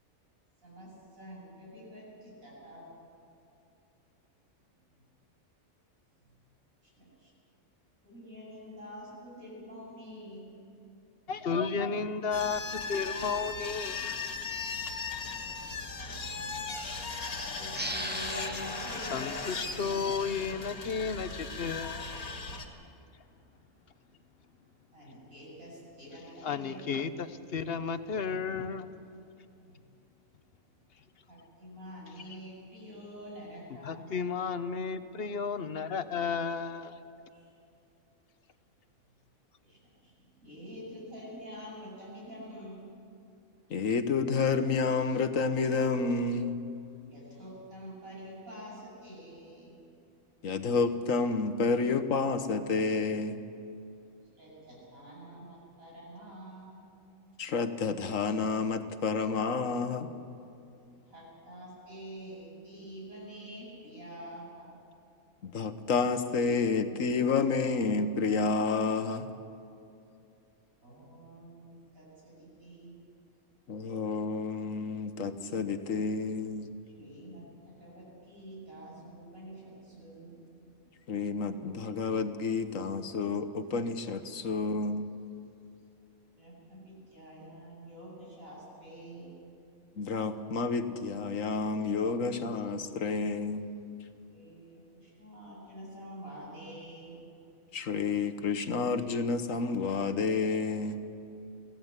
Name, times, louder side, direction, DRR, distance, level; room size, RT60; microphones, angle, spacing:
voice 1, 0.6-3.1 7.0-7.3 8.0-10.6 17.3-19.3 19.6-20.0 24.9-26.9 29.6-29.9 31.3-34.1 37.3-37.5 39.6-42.9 47.1-49.8 54.4-56.8 61.0-64.8 70.8-73.0 77.0-80.8 86.4-89.4 94.3-97.2, equal, 75° right, -4 dB, 8.5 m, -47 dB
voice 2, 11.3-14.5 19.0-22.2 26.4-28.9 33.8-37.0, left 5 dB, 50° left, 11 dB, 1.0 m, -33 dB
sound 1, 12.3-22.7, left 4 dB, 90° left, 2.4 m, -38 dB
sound 2, 17.7-21.0, right 2 dB, 15° right, 0.3 m, -41 dB
voice 3, 43.7-46.6 50.4-53.4 57.4-60.1 65.4-69.3 73.7-76.7 81.1-85.1 90.0-93.7 97.7-101.0, left 4 dB, 70° left, 9 dB, 1.5 m, -30 dB
24.0 x 16.5 x 8.2 m, 2.7 s
omnidirectional pair, 1.5 m